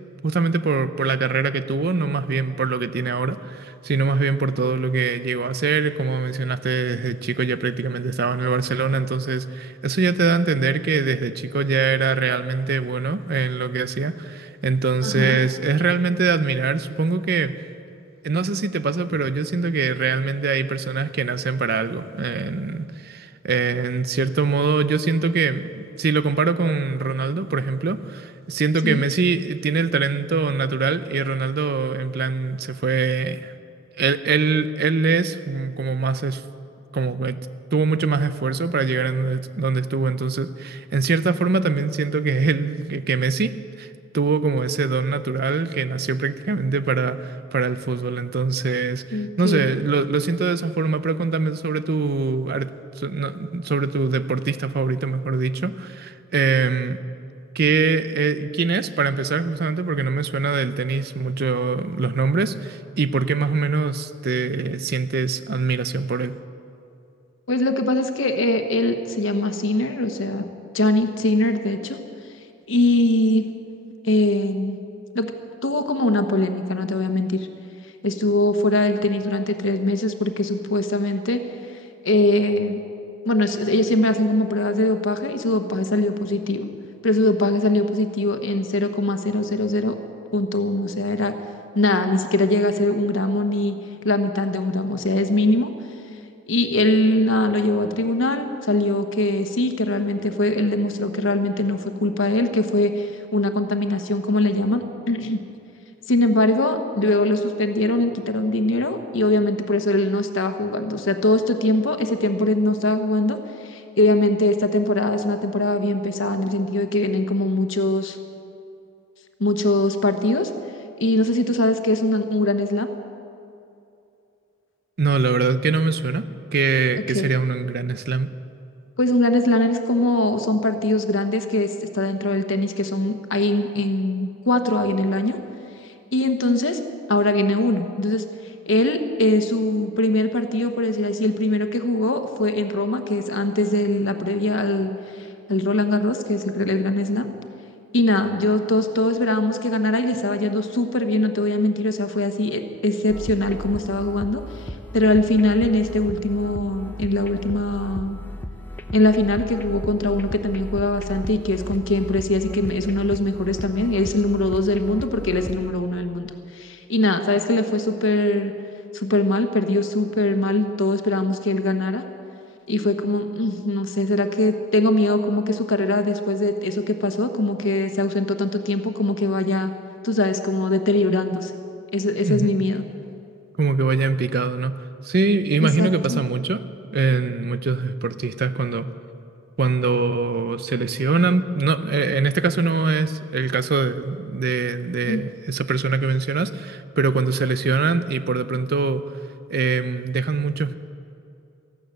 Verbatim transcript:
justamente por, por la carrera que tuvo, no más bien por lo que tiene ahora, sino más bien por todo lo que llegó a hacer. Como mencionaste, desde chico ya prácticamente estaba en el Barcelona, entonces eso ya te da a entender que desde chico ya era realmente bueno en lo que hacía. Ujú. Entonces es realmente de admirar. Supongo que, no sé si te pasa, pero yo siento que realmente hay personas que nacen para algo. En, en cierto modo, yo siento que si lo comparo con Ronaldo, por ejemplo, siento que Sí. Messi tiene el talento natural y Ronaldo en plan se fue. Él, él, él es como más es, como que tuvo mucho más esfuerzo para llegar a donde, donde estuvo. Entonces, en cierta forma también siento que él, que, que Messi tuvo como ese don natural que nació prácticamente para, para el fútbol. Entonces, no sé, Entiendo. lo, lo siento de esa forma, pero contame sobre tu, ar- so- no, sobre tu deportista favorito, mejor dicho. Eh, ¿qué, eh, ¿quién es, para empezar, justamente porque no me suena del tenis mucho los nombres? ¿Y por qué más o menos te sientes admiración por él? Pues lo que pasa es que eh, él se llama Sinner, o sea, Johnny Sinner, de hecho, y eh, lo que, tuvo como una polémica, no te voy a mentir. Estuvo fuera del tenis durante tres meses porque supuestamente, eh, bueno, es- ellos siempre hacen como pruebas de dopaje y su dopaje salió positivo, pero su dopaje salió positivo en cero coma cero cero cero punto uno, o sea, era nada, ni siquiera llega a ser un gramo ni la mitad de un gramo, o sea, es mínimo. Y él nada, lo llevó a tribunal, salió que sí, que realmente fue, él demostró que realmente no fue culpa de él, que fue una contaminación, como le llaman. Sin embargo, luego lo suspendieron, le quitaron dinero y obviamente por eso él no estaba jugando. O sea, todo este tiempo, ese tiempo él no estaba jugando y obviamente esta temporada es una temporada bien pesada en el sentido de que vienen como muchos, muchos partidos. Y no sé si tú sabes que es una- un gran slam. No, la verdad que no me suena. ¿Qué, qué Ok. sería un gran slam? Pues un gran slam es como son partidos grandes que es- está dentro del tenis, que son, hay en, en cuatro hay en el año, y entonces ahora viene uno. Entonces, él, eh, su primer partido, por decir así, el primero que jugó fue en Roma, que es antes de la previa al, al Roland Garros, que es el, el Gran Slam. Y nada, yo todos, todos esperábamos que ganara y le estaba yendo súper bien, no te voy a mentir, o sea, fue así e- excepcional como estaba jugando, pero al final en este último, en la última en la final que jugó contra uno que también juega bastante y que es con quien por decir así que es uno de los mejores también, él es el número dos del mundo porque él es el número uno del mundo. Y nada, sabes que le fue súper, súper mal, perdió súper mal, todos esperábamos que él ganara y fue como, "Mm, no sé, ¿será que tengo miedo como que su carrera después de eso que pasó, como que se ausentó tanto tiempo, como que vaya, tú sabes, como deteriorándose? Ese, ese es mi Ujú. miedo. Como que vaya en picado, ¿no? Sí, imagino que pasa Exacto. mucho en muchos deportistas cuando, cuando se lesionan. No, eh, en este caso no es el caso de, de- Mm. de esa persona que mencionas, pero cuando se lesionan y por de pronto em, dejan muchos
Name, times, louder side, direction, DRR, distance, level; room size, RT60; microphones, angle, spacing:
voice 1, 0.2-17.5 18.2-33.5 34.0-36.4 36.9-37.4 37.7-43.9 44.1-52.7 53.0-57.0 57.6-66.3 125.0-126.2 126.5-128.3 182.2-182.5 183.6-184.7 185.0-186.6 186.9-188.9 189.6-199.0 199.5-200.7, right 4 dB, 55° right, 14 dB, 0.6 m, -23 dB
voice 2, 15.0-15.4 28.8-29.0 49.1-49.7 67.5-70.5 70.7-72.0 72.7-73.4 74.0-74.8 75.1-75.3 75.6-77.5 78.0-81.4 82.0-82.8 83.2-86.7 87.0-90.0 90.3-91.3 91.7-93.8 94.0-95.7 96.5-105.4 106.1-118.2 119.4-120.5 121.0-122.9 127.1-127.3 129.0-135.4 135.8-136.8 137.1-138.2 138.7-147.3 147.9-154.4 154.9-158.2 158.9-166.3 166.5-168.5 168.9-172.0 172.7-179.7 180.0-181.5 181.9-182.9 185.6-186.2 195.1-195.2, left 1 dB, 80° left, 8 dB, 1.1 m, -21 dB
sound 1, 153.1-165.7, equal, 10° left, 0.6 m, -35 dB
14.5 x 12.0 x 7.7 m, 2.7 s
head